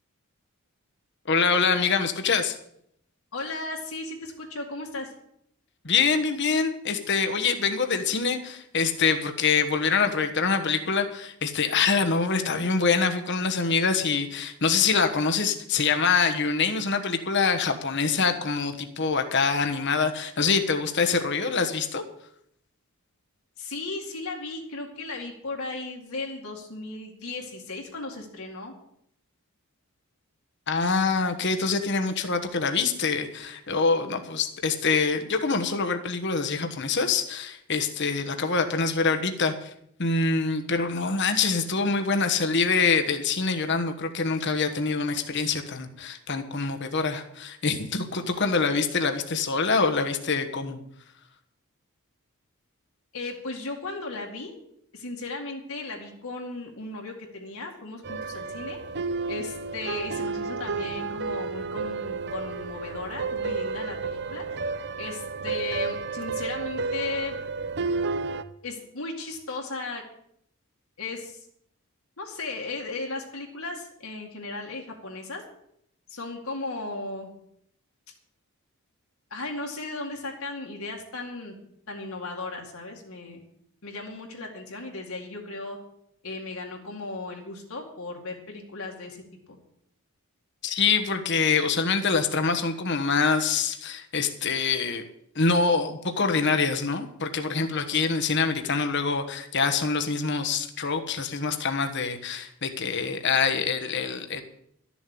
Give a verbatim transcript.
Hola, hola amiga, ¿me escuchas? Hola, sí, sí te escucho, ¿cómo estás? Bien, bien, bien. Este, oye, vengo del cine, este, porque volvieron a proyectar una película. Este, ah, no, hombre, está bien buena. Fui con unas amigas y no sé si la conoces. Se llama Your Name, es una película japonesa como tipo acá animada. No sé si te gusta ese rollo, ¿la has visto? Sí, sí la vi, creo que la vi por ahí del dos mil dieciséis cuando se estrenó. Ah, ok, entonces ya tiene mucho rato que la viste. Oh, no, pues, este, yo como no suelo ver películas así japonesas, este, la acabo de apenas ver ahorita. Mm, pero no manches, estuvo muy buena. Salí de, del cine llorando. Creo que nunca había tenido una experiencia tan, tan conmovedora. Eh, ¿tú, tú cuando la viste, la viste sola o la viste como? Eh, pues yo cuando la vi, sinceramente la vi con un novio que tenía, fuimos juntos al cine, este, y se nos hizo también como muy con- conmovedora, muy linda la película. Este, sinceramente es muy chistosa, es, no sé, eh, eh, las películas en general eh, japonesas son como, ay, no sé de dónde sacan ideas tan, tan innovadoras, ¿sabes? Me, me llamó mucho la atención y desde ahí yo creo eh, me ganó como el gusto por ver películas de ese tipo. Sí, porque usualmente las tramas son como más, este, no, poco ordinarias, ¿no? Porque, por ejemplo, aquí en el cine americano luego ya son los mismos tropes, las mismas tramas de, de que hay el, el, el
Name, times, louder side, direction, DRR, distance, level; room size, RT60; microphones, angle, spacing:
voice 1, 1.3-2.6 5.8-22.0 30.7-39.7 40.0-50.8 90.6-95.1 95.3-104.4, left 5 dB, 55° left, 6 dB, 1.3 m, -25 dB
voice 2, 3.3-5.1 23.6-28.7 53.1-54.5 54.9-58.8 59.3-64.6 65.0-67.4 68.6-70.0 71.0-71.5 72.2-75.4 76.1-77.3 79.3-81.6 81.9-83.4 83.8-85.8 86.2-89.6, left 3 dB, 70° left, 0 dB, 2.2 m, -36 dB
sound 1, 58.0-68.4, right 4 dB, 55° right, 0.7 m, -31 dB
13.0 x 7.3 x 8.5 m, 0.72 s
head